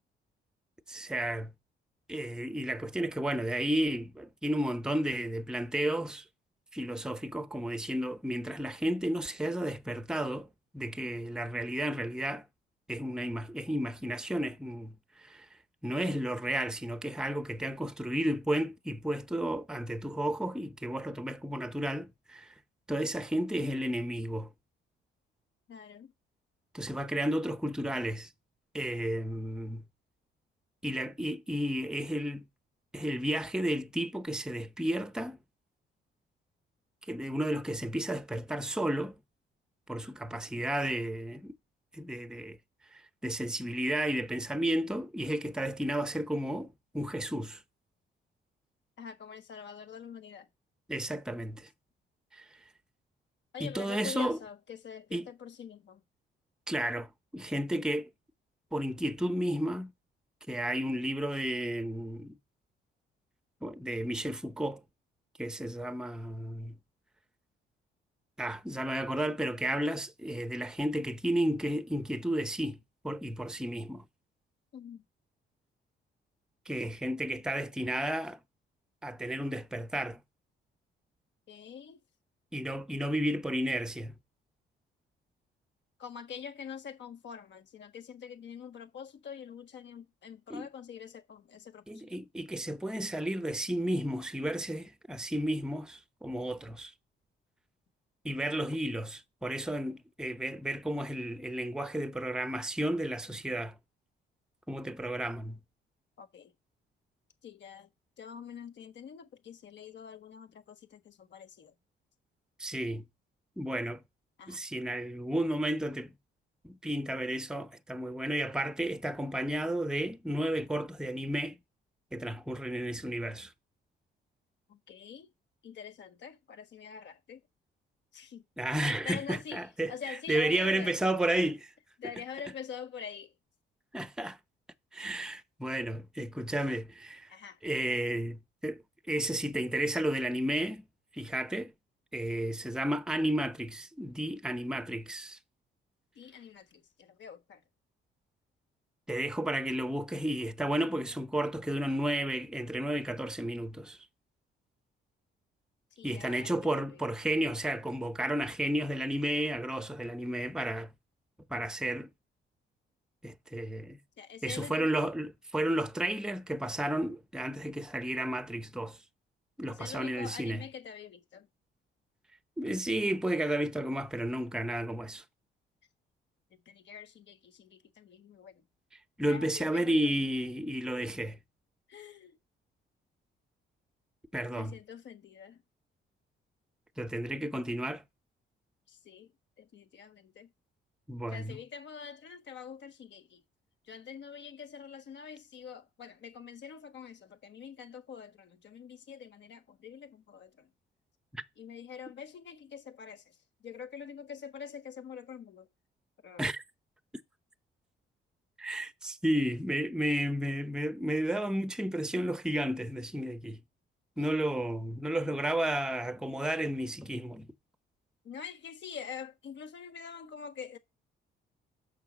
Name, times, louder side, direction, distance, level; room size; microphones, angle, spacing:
voice 1, 0.9-1.5 2.1-6.2 6.7-10.5 10.7-12.5 12.9-15.5 15.8-22.5 22.9-24.5 26.7-28.3 28.7-29.9 30.8-32.4 32.9-35.4 37.1-39.2 39.9-41.5 41.9-42.6 42.9-47.6 50.9-51.7 52.3-52.4 53.6-54.4 55.1-55.3 56.7-58.1 58.7-59.9 60.5-62.4 63.6-64.8 65.4-66.8 68.4-72.8 73.0-74.0 76.7-78.4 79.0-80.2 82.5-84.2 90.5-90.7 91.9-96.9 98.2-103.8 104.7-105.6 112.6-113.1 113.6-114.0 114.5-116.1 116.6-121.6 122.1-123.5 128.6-131.7 133.9-134.4 134.9-137.3 137.6-140.8 141.1-141.7 142.1-145.4 149.1-154.0 156.0-160.9 161.5-162.1 163.2-164.0 164.4-169.0 169.6-170.6 172.6-175.2 179.2-181.4 184.3-184.8 187.0-188.0 191.1-191.6 201.3-201.4 206.4-206.6 208.6-213.6 214.2-217.5, right 1 dB, 5° right, 0.8 m, -32 dB
voice 2, 25.7-26.1 49.0-50.5 53.5-56.0 74.7-75.0 81.5-82.0 86.0-92.2 98.4-98.7 106.2-106.5 107.4-107.9 108.2-111.7 114.4-114.6 124.7-125.3 125.6-127.4 128.1-128.5 129.0-131.0 132.0-133.3 137.3-137.6 146.1-147.6 156.0-157.0 164.2-164.9 169.7-171.5 176.5-178.6 179.3-180.1 181.9-182.3 184.5-185.6 188.9-189.3 189.6-190.5 191.3-193.4 193.8-200.7 201.6-205.7 206.2-206.4 214.2-214.4 214.8-215.0 218.2-220.8, left 7 dB, 65° left, 1.5 m, -45 dB
6.4 x 5.8 x 6.1 m
cardioid pair, 90°, 20 cm